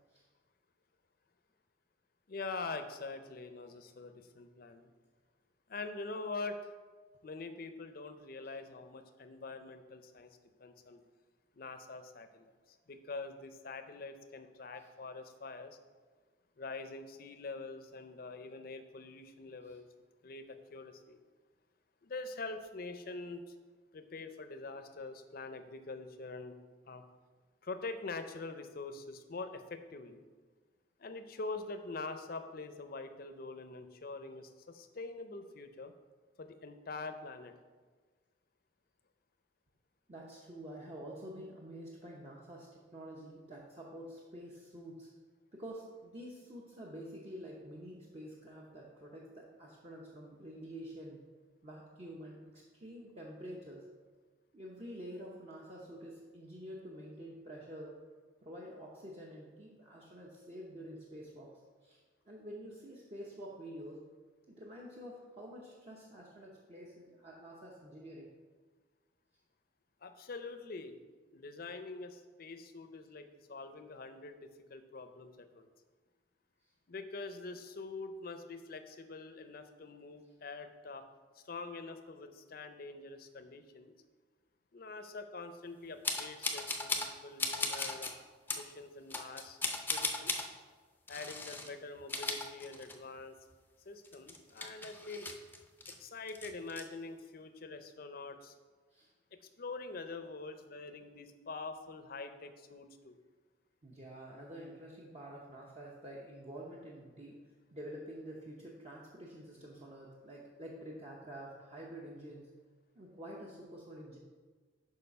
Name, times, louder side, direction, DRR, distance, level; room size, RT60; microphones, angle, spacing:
voice 1, 2.3-4.9 5.7-6.6 7.2-11.0 11.5-12.5 12.9-15.8 16.6-19.9 20.2-21.2 22.0-23.5 23.9-26.5 26.9-27.0 27.6-30.2 31.0-35.9 36.4-37.5 70.0-71.0 71.3-75.7 76.9-81.1 81.4-83.9 84.7-88.1 88.5-89.6 89.9-90.3 91.1-93.4 93.9-95.3 96.0-98.6 99.3-103.2, left 3 dB, 55° left, 8 dB, 0.6 m, -45 dB
voice 2, 40.1-45.1 45.5-51.2 51.6-53.8 54.5-57.9 58.4-61.5 61.8-64.0 64.5-68.3 98.9-99.1 103.8-107.4 107.7-112.5 112.9-114.2, equal, 35° right, -3 dB, 0.8 m, -48 dB
sound 1, 86.0-87.1 87.4-88.1 88.5-88.7 89.1-90.5 91.1-91.7 92.0-93.2 93.5-93.6 94.0-95.9 96.3-96.8, left 3 dB, 10° left, 0.5 m, -37 dB
6.7 x 4.8 x 5.5 m, 1.4 s
head